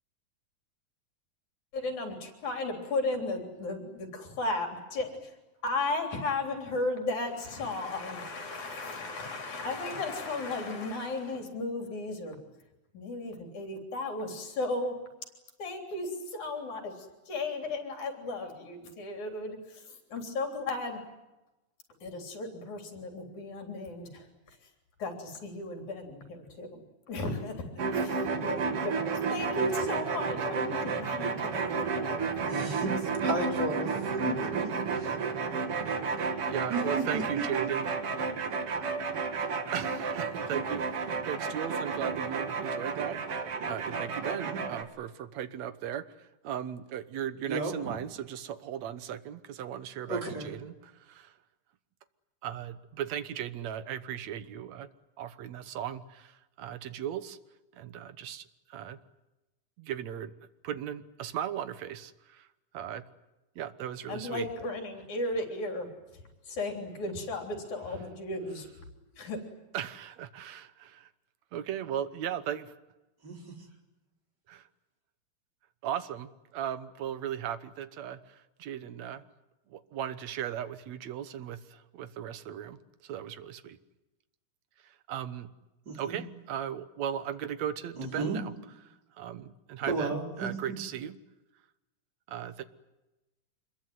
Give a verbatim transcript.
And I'm trying to put in the, the, the clap. I haven't heard that song. I think that's from like nineties movies or maybe even eighties. That was so, thank you so much, Jaden. I love you, dude. I'm so glad that a certain person that will be unnamed got to see you and Ben here too. Thank you so much. Hi, George. Yeah, well, thank you, Jaden. Thank you. Thanks, Jules. I'm glad that you enjoyed that. Uh, and thank you, Ben, uh, for, for piping up there. Um, you're, you're next nope. in line, so just hold on a second because I want to share back okay. to Jaden. Uh, but thank you, Jaden. Uh, I appreciate you uh, offering that song uh, to Jules and uh, just uh, giving her, putting a, a smile on her face. Uh, yeah, that was really I'm sweet. I'm like grinning ear to ear, saying good Shabbos to all the Jews. Okay, well, yeah, thank. Awesome. Um, well, really happy that uh, Jaden uh, w- wanted to share that with you, Jules, and with. with the rest of the room. So that was really sweet. Um, okay, uh, well, I'm gonna go to, to mm-hmm. Ben now. Um, and hi, Hello. Ben, uh, great to see you. Uh, th-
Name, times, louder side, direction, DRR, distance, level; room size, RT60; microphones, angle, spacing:
voice 1, 1.7-5.3 5.6-12.4 12.9-15.0 15.6-21.0 22.0-24.6 25.0-32.7 64.1-65.9 66.4-68.7 69.2-69.4, left 2 dB, 70° left, 4 dB, 5.0 m, -35 dB
sound 1, 27.8-44.8, right 4 dB, 50° right, 2.8 m, -32 dB
voice 2, 32.5-35.2 36.7-37.2 37.6-37.7 44.4-44.6 47.5-47.7 50.1-50.5 73.2-73.4 85.9-86.2 87.9-88.4 89.9-90.8, right 3 dB, 30° right, 2 dB, 4.8 m, -34 dB
voice 3, 36.5-37.9 39.7-51.3 52.4-54.9 55.2-57.4 57.7-58.4 58.7-59.0 59.8-60.3 60.6-62.5 62.7-63.0 63.6-64.5 69.7-71.1 71.5-72.7 74.5-74.6 75.8-79.2 79.7-82.8 83.0-83.8 84.8-85.5 85.9-88.5 88.9-91.2 92.3-92.6, right 10 dB, 70° right, 13 dB, 2.3 m, -37 dB
26.0 x 22.0 x 9.5 m, 1.0 s
omnidirectional pair, 3.5 m